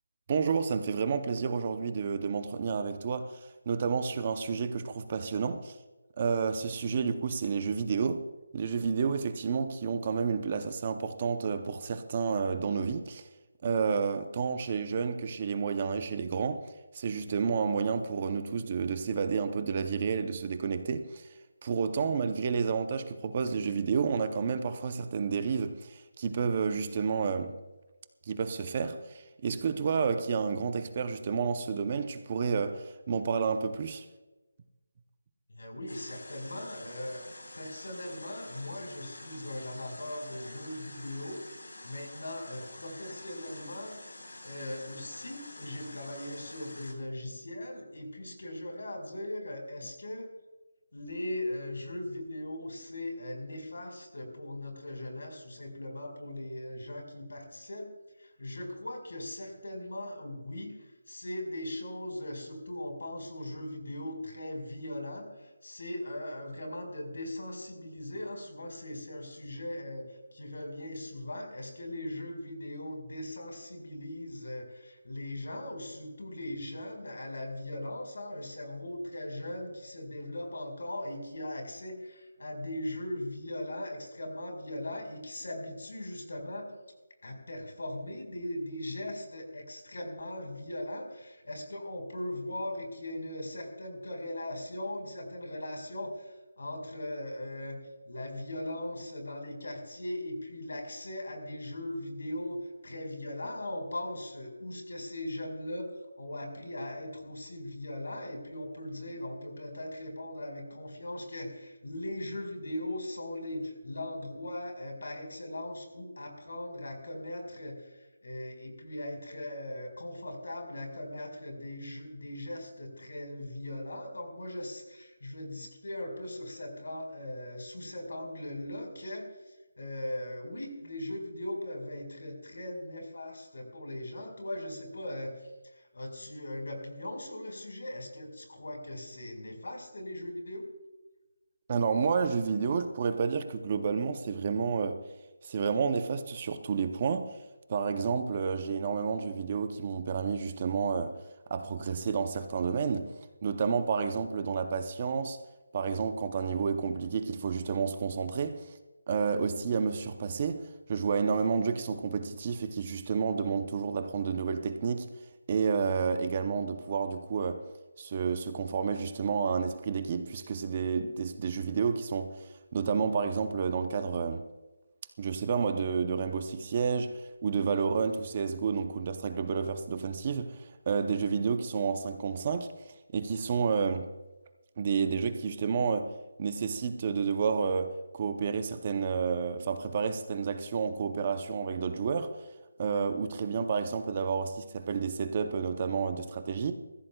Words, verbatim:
Bonjour, ça me fait vraiment plaisir aujourd'hui de, de m'entretenir avec toi, notamment sur un sujet que je trouve passionnant. Euh, ce sujet, du coup, c'est les jeux vidéo. Les jeux vidéo, effectivement, qui ont quand même une place assez importante euh, pour certains euh, dans nos vies, Euh, tant chez les jeunes que chez les moyens et chez les grands. C'est justement un moyen pour nous tous de, de s'évader un peu de la vie réelle et de se déconnecter. Pour autant, malgré les avantages que proposent les jeux vidéo, on a quand même parfois certaines dérives qui peuvent euh, justement euh, qui peuvent se faire. Est-ce que toi, euh, qui es un grand expert justement dans ce domaine, tu pourrais euh, m'en parler un peu plus? Bien oui, certainement. Euh, personnellement, moi, je suis un amateur de jeux vidéo. Maintenant, euh, professionnellement, euh, aussi, j'ai travaillé sur des logiciels. Et puis, ce que j'aurais à dire, euh, est-ce que les euh, jeux vidéo, c'est euh, néfaste pour notre jeunesse ou simplement pour les euh, gens qui y participent? Je crois que certainement oui, c'est des choses, euh, surtout on pense aux jeux vidéo très violents, c'est euh, vraiment de désensibiliser, hein. Souvent c'est c'est un sujet euh, qui revient souvent. Est-ce que les jeux vidéo désensibilisent euh, les gens, ou surtout les jeunes, à la violence, hein? Un cerveau très jeune qui se développe encore et qui a accès à des jeux violents, extrêmement violents, et qui s'habitue justement à performer des, des gestes extrêmement violents. Est-ce qu'on peut voir qu'il y a une certaine corrélation, une certaine relation entre euh, la violence dans les quartiers et puis l'accès à des jeux vidéo très violents, hein? On pense euh, où ce que ces jeunes-là ont appris à être aussi violents, et puis on peut dire, on peut peut-être répondre avec confiance que les jeux vidéo sont les, l'endroit euh, par excellence où apprendre à commettre euh, et puis être euh, confortable à commettre des, jeux, des gestes très violents. Donc moi, je, je vais discuter un peu sur cette, euh, sous cet angle-là que euh, oui, les jeux vidéo peuvent être très néfastes pour les gens. Toi, je sais pas, euh, as-tu une opinion sur le sujet? Est-ce que tu crois que c'est néfaste, les jeux vidéo? Alors moi, jeux vidéo, je pourrais pas dire que globalement c'est vraiment, euh, c'est vraiment néfaste sur tous les points. Par exemple, euh, j'ai énormément de jeux vidéo qui m'ont permis justement euh, à progresser dans certains domaines, notamment par exemple dans la patience, par exemple quand un niveau est compliqué qu'il faut justement se concentrer, euh, aussi à me surpasser. Je joue à énormément de jeux qui sont compétitifs et qui justement demandent toujours d'apprendre de nouvelles techniques et euh, également de pouvoir du coup euh, se, se conformer justement à un esprit d'équipe, puisque c'est des, des, des jeux vidéo qui sont notamment par exemple dans le cadre, euh, je sais pas moi, de, de Rainbow Six Siege ou de Valorant ou C S G O, donc Counter-Strike Global Offensive, euh, des jeux vidéo qui sont en cinq contre cinq et qui sont euh, des, des jeux qui justement euh, nécessitent de devoir euh, coopérer certaines, euh, enfin préparer certaines actions en coopération avec d'autres joueurs, euh, ou très bien par exemple d'avoir aussi ce qui s'appelle des setups, euh, notamment euh, de stratégie.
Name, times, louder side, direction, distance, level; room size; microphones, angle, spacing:
voice 1, 0.3-5.8 6.2-8.2 8.5-13.3 13.6-21.3 21.6-27.5 28.3-34.0 141.7-145.0 145.4-147.3 147.7-151.2 151.5-153.1 153.4-155.4 155.7-158.7 159.1-165.1 165.5-167.6 168.0-174.5 175.2-182.7 183.1-184.1 184.8-192.4 192.8-196.7, right 5 dB, 25° right, 0.6 m, -30 dB
voice 2, 35.5-37.2 37.5-41.4 41.8-43.9 44.4-50.3 50.9-57.9 58.2-86.8 87.2-97.8 98.1-105.9 106.2-135.4 135.7-140.7, left 1 dB, 70° left, 4.5 m, -39 dB
sound 1, 35.9-46.9, left 2 dB, 90° left, 4.1 m, -48 dB
22.0 x 15.0 x 2.3 m
figure-of-eight pair, 175°, 0 cm